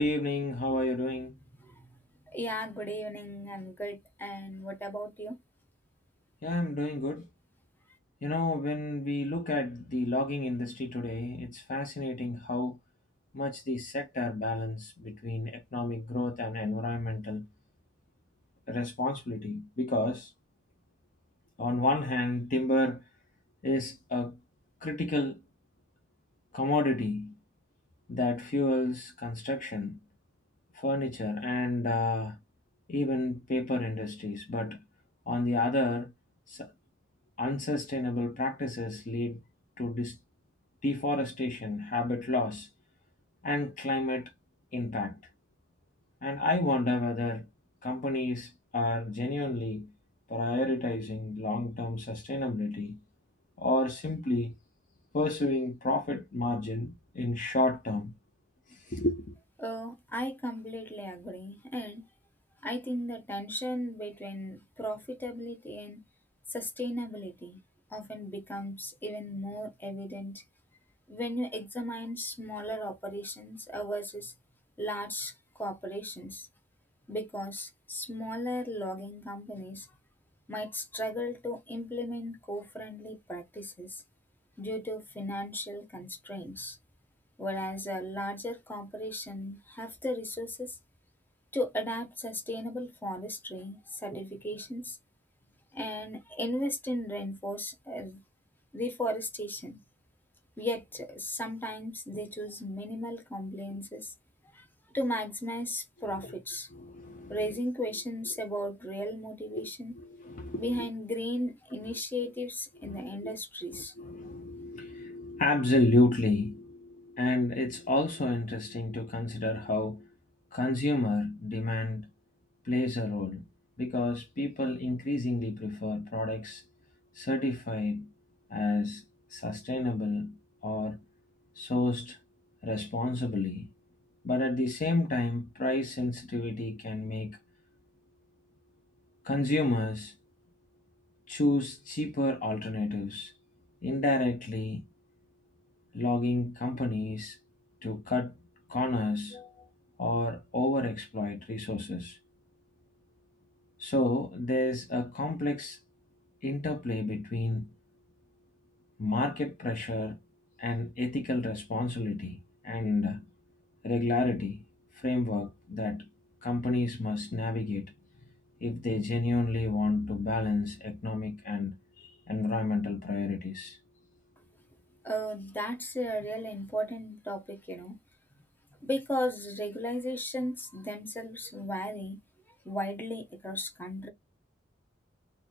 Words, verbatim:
Evening, how are you doing? Yeah, good evening. I'm good. And what about you? Yeah, I'm doing good. You know, when we look at the logging industry today, it's fascinating how much the sector balance between economic growth and environmental responsibility. Because on one hand, timber is a critical commodity that fuels construction, furniture, and uh, even paper industries. But on the other, s- unsustainable practices lead to dis- deforestation, habit loss, and climate impact. And I wonder whether companies are genuinely prioritizing long term sustainability or simply pursuing profit margin in short term. Uh, I completely agree. And I think the tension between profitability and sustainability often becomes even more evident when you examine smaller operations versus large corporations. Because smaller logging companies might struggle to implement co friendly practices due to financial constraints, whereas a larger corporation have the resources to adapt sustainable forestry certifications and invest in reinforce, uh, reforestation. Yet sometimes they choose minimal compliances to maximize profits, raising questions about real motivation behind green initiatives in the industries. Absolutely. And it's also interesting to consider how consumer demand plays a role because people increasingly prefer products certified as sustainable or sourced responsibly. But at the same time, price sensitivity can make consumers choose cheaper alternatives, indirectly logging companies to cut corners or overexploit resources. So there's a complex interplay between market pressure and ethical responsibility and regularity framework that companies must navigate if they genuinely want to balance economic and environmental priorities. Uh, that's a real important topic, you know, because regulations themselves vary widely across countries.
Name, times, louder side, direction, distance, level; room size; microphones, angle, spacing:
voice 1, 0.0-1.3 6.4-7.3 8.2-12.8 13.3-17.5 18.7-20.3 21.6-23.0 23.6-24.4 24.8-25.4 26.5-27.3 28.1-30.0 30.7-32.4 32.9-34.8 35.3-36.1 36.5-36.7 37.4-39.4 39.8-40.2 40.8-42.7 43.4-44.3 44.7-45.2 46.2-47.5 47.8-49.9 50.3-53.0 53.6-54.6 55.1-58.1 58.7-59.4 106.0-106.3 106.7-107.6 107.9-108.0 109.5-109.7 110.0-110.9 111.7-112.0 112.7-113.3 113.7-120.2 120.5-122.1 122.6-123.4 123.8-126.6 127.1-128.1 128.5-129.0 129.3-130.4 130.6-131.0 131.6-132.2 132.6-133.7 134.2-137.4 139.2-140.1 141.3-143.3 143.8-144.8 145.9-147.4 147.8-148.3 148.7-149.7 150.0-152.2 153.8-155.8 156.4-157.7 159.0-160.2 160.6-163.2 163.8-164.6 164.9-166.1 166.4-167.9 168.6-173.8, left 2 dB, 45° left, 0.6 m, -30 dB
voice 2, 2.3-5.4 59.6-62.0 62.6-66.0 66.5-67.6 67.9-70.4 71.1-74.3 74.8-75.3 75.6-76.5 77.1-79.9 80.5-84.0 84.6-86.8 87.4-90.7 91.5-95.0 95.7-98.2 98.7-99.8 100.6-104.1 104.5-104.6 104.9-106.7 107.3-109.9 110.6-113.9 175.0-178.0 178.8-182.2 182.6-184.1, equal, 10° left, 0.8 m, -36 dB
4.1 x 2.6 x 2.9 m
head